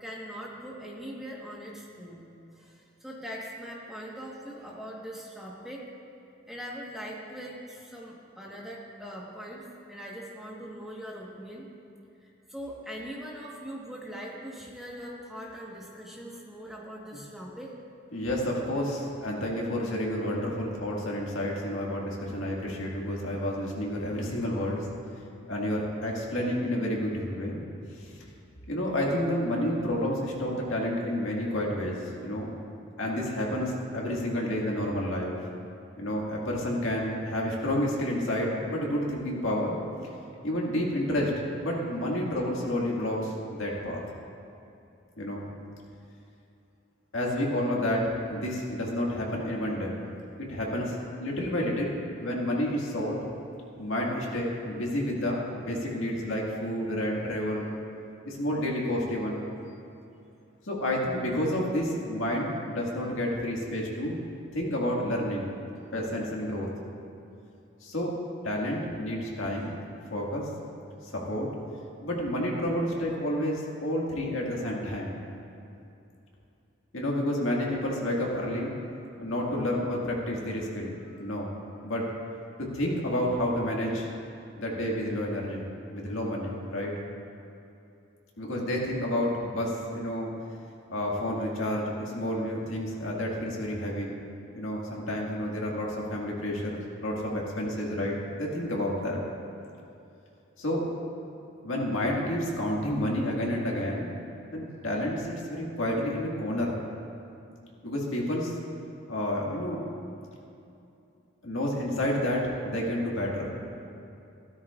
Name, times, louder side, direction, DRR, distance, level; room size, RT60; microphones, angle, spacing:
voice 1, 0.0-2.3 2.5-5.9 6.5-11.7 12.2-17.8 18.9-19.0, equal, ahead, -4 dB, 1.3 m, -41 dB
voice 2, 18.1-24.9 25.5-27.6 28.0-28.1 28.7-32.5 33.0-35.3 36.0-39.8 40.4-44.0 45.2-45.4 47.1-50.0 50.4-53.2 53.8-57.7 58.3-59.4 60.6-64.2 64.5-65.5 65.9-66.7 67.8-68.1 68.4-69.8 70.1-70.5 71.0-71.5 72.0-75.2 76.9-78.7 79.2-81.5 81.8-82.0 82.7-84.1 84.6-85.7 85.9-86.9 88.4-90.3 90.9-94.1 94.5-99.2 100.6-100.8 101.6-104.1 104.5-106.8 107.8-108.5 109.1-109.8 111.4-113.5, left 1 dB, 75° left, -2 dB, 1.9 m, -30 dB
14.0 x 12.5 x 2.4 m, 2.7 s
head